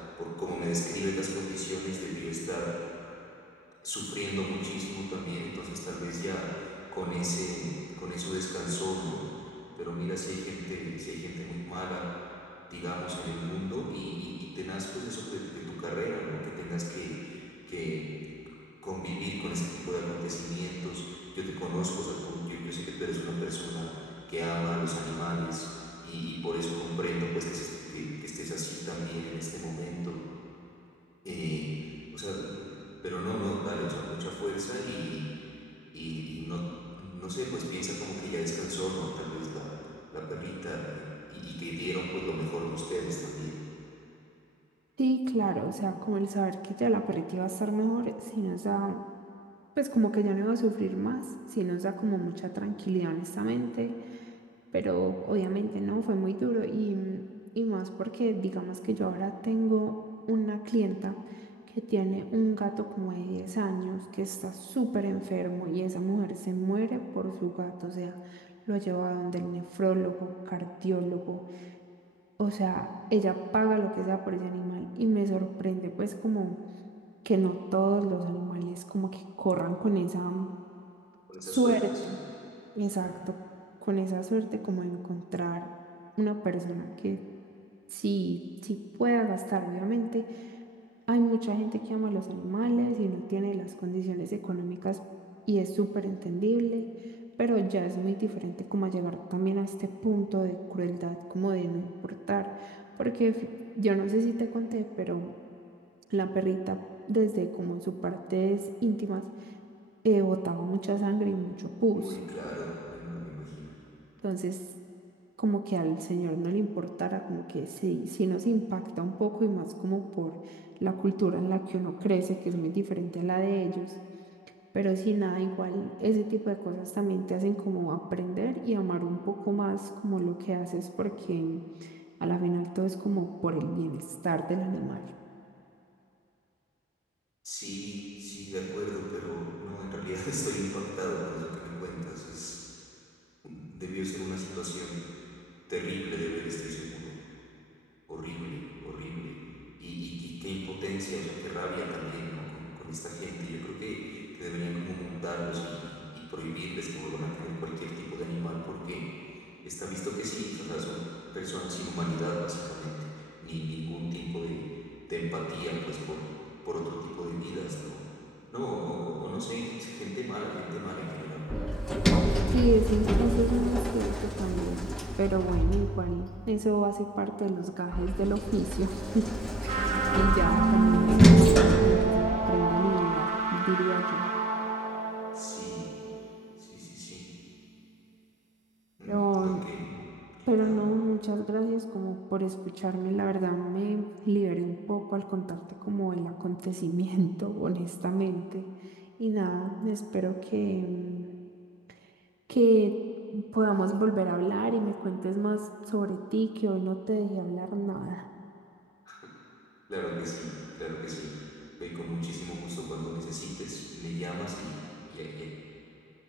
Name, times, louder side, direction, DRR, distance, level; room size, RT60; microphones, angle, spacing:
voice 1, 0.0-2.8 3.8-12.1 12.7-18.2 18.8-30.2 31.2-35.5 35.9-36.7 37.0-39.7 40.1-43.6 81.3-81.8 82.0-82.1 83.0-83.1 112.0-113.7 137.4-142.6 143.4-145.0 145.7-147.2 148.1-149.4 149.8-159.1 159.6-161.0 161.3-164.7 165.1-166.3 166.6-168.0 168.5-171.5 185.3-186.0 186.6-187.3 189.0-190.0 190.4-190.8 209.1-209.2 209.9-211.3 211.8-214.8 215.1-215.5, equal, 20° left, -5 dB, 3.0 m, -36 dB
voice 2, 45.0-49.0 49.8-51.2 51.5-54.3 54.7-57.2 57.6-59.9 60.3-61.2 61.7-71.7 72.4-76.6 77.3-80.5 81.5-82.2 82.8-83.4 83.8-85.7 86.2-87.2 87.9-90.5 91.1-95.0 95.5-96.9 97.4-103.5 103.8-105.3 106.1-106.8 107.1-109.2 110.0-112.0 114.2-114.6 115.4-123.9 124.7-131.9 132.2-135.0 172.5-174.9 175.2-179.3 179.6-184.3 189.1-189.6 190.5-198.7 199.2-201.2 202.5-202.9 203.3-205.6 205.9-208.3, right 3 dB, 55° right, 7 dB, 0.5 m, -29 dB
Sliding door, 171.5-176.3 177.9-182.9, equal, ahead, 0.6 m, -26 dB
sound 1, 179.7-186.5, right 4 dB, 40° right, 0.9 m, -27 dB
19.5 x 8.6 x 7.1 m, 3.0 s
head